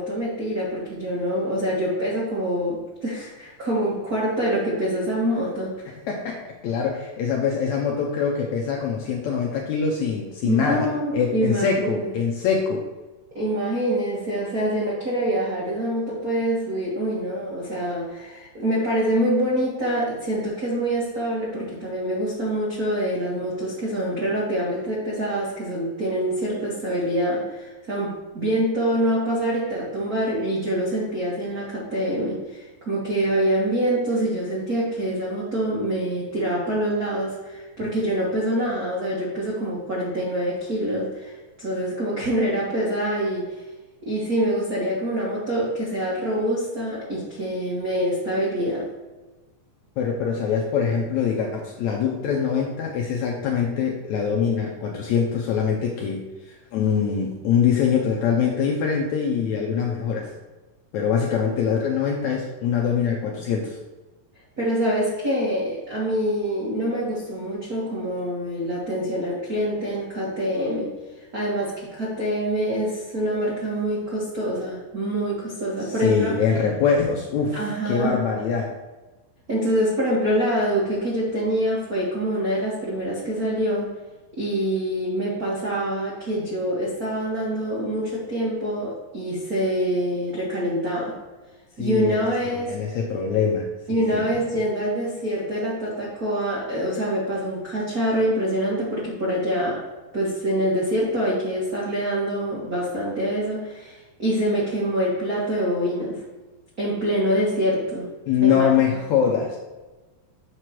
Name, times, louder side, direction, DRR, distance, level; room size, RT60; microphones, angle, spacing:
voice 1, 0.0-5.8 10.4-12.1 13.3-43.5 44.0-48.9 64.6-70.9 71.3-76.5 77.5-78.2 79.5-83.9 84.3-91.2 91.8-92.8 93.9-99.8 100.1-106.2 106.8-108.1 108.4-108.7, equal, 60° right, -6 dB, 0.9 m, -25 dB
voice 2, 5.9-10.9 11.1-12.8 50.0-60.3 60.9-63.8 76.0-78.7 91.8-94.3 108.3-109.6, left 6 dB, 75° left, 0 dB, 1.7 m, -24 dB
7.7 x 3.2 x 5.9 m, 1.2 s
omnidirectional pair, 4.0 m